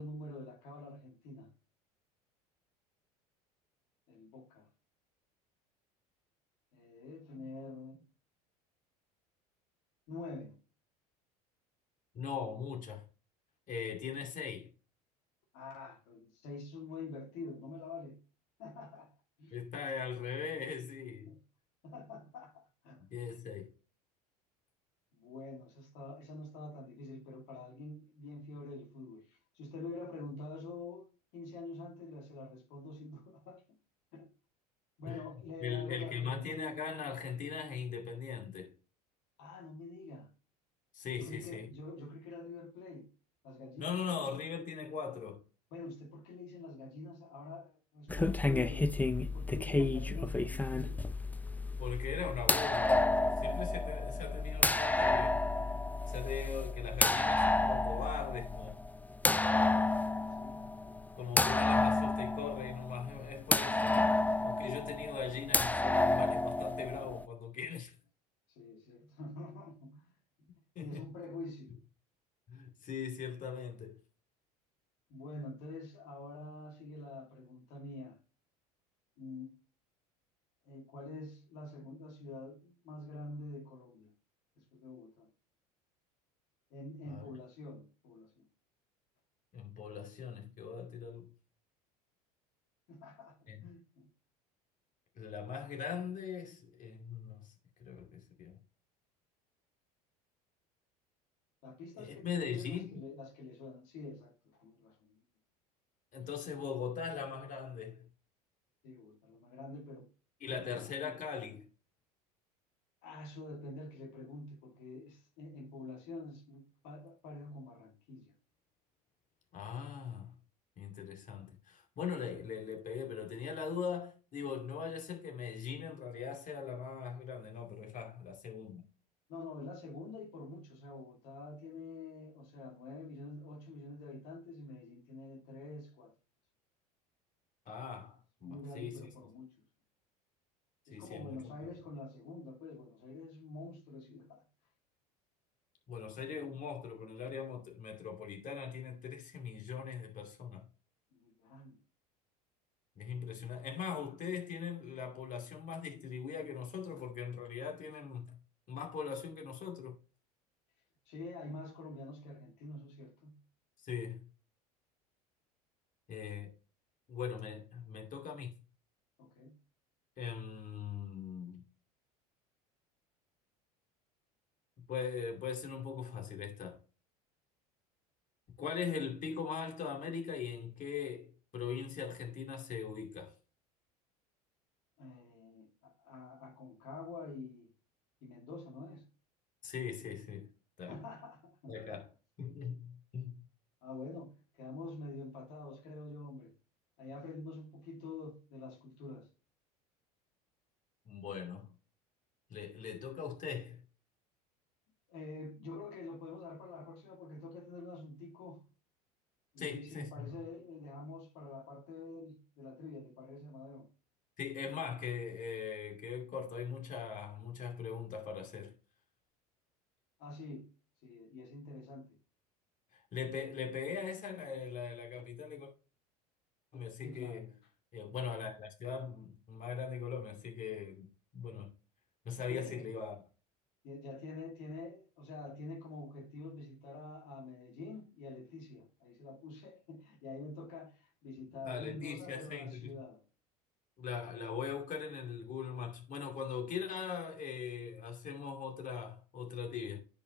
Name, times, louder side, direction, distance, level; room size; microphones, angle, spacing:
voice 1, 0.0-1.5 4.1-4.7 6.7-8.0 10.1-10.6 15.5-18.2 18.6-19.1 19.4-19.6 21.3-21.4 21.8-23.0 25.1-31.1 31.3-33.6 34.1-34.3 35.0-36.5 39.4-40.3 41.2-43.1 43.4-44.2 45.7-51.0 60.2-60.6 68.5-70.5 70.8-71.8 75.1-78.2 79.2-79.5 80.6-84.1 84.6-85.3 86.7-88.5 92.9-94.1 101.6-105.2 108.8-110.1 110.5-111.2 113.0-118.3 129.3-136.1 138.4-139.5 140.9-144.5 151.1-151.8 161.1-163.4 169.2-169.6 185.0-187.7 188.2-189.1 190.9-192.0 193.8-196.5 197.0-199.3 205.1-208.6 209.5-213.9 220.2-220.7 221.0-222.2 227.0-227.6 232.5-232.9 233.8-243.2, left 3 dB, 60° left, 2.4 m, -47 dB
voice 2, 12.1-13.0 13.7-14.7 19.5-21.3 23.1-23.7 35.1-35.3 35.6-38.7 40.9-41.7 43.8-45.4 51.8-55.4 56.1-58.8 61.1-64.0 64.4-67.9 70.8-71.0 72.5-74.0 87.1-87.2 89.5-91.3 93.5-93.6 95.2-97.5 97.8-98.6 102.0-103.0 106.1-108.0 110.4-111.6 119.5-120.3 120.8-128.8 137.7-139.0 140.9-141.5 145.9-150.6 153.0-158.4 158.7-159.9 163.8-164.2 166.1-166.5 167.1-168.5 170.2-171.6 174.9-176.8 178.6-183.3 189.6-190.5 190.8-191.0 191.7-192.1 192.4-193.4 201.1-201.7 202.5-203.8 209.6-210.3 214.4-218.7 222.9-225.7 226.7-227.5 227.9-231.1 231.3-231.7 232.2-233.2 241.6-242.9 244.0-250.0, left 7 dB, 40° left, 2.4 m, -40 dB
sound 1, 48.1-67.3, left 2 dB, 10° left, 0.5 m, -31 dB
9.8 x 5.2 x 3.1 m
hypercardioid pair, 75°, 20 cm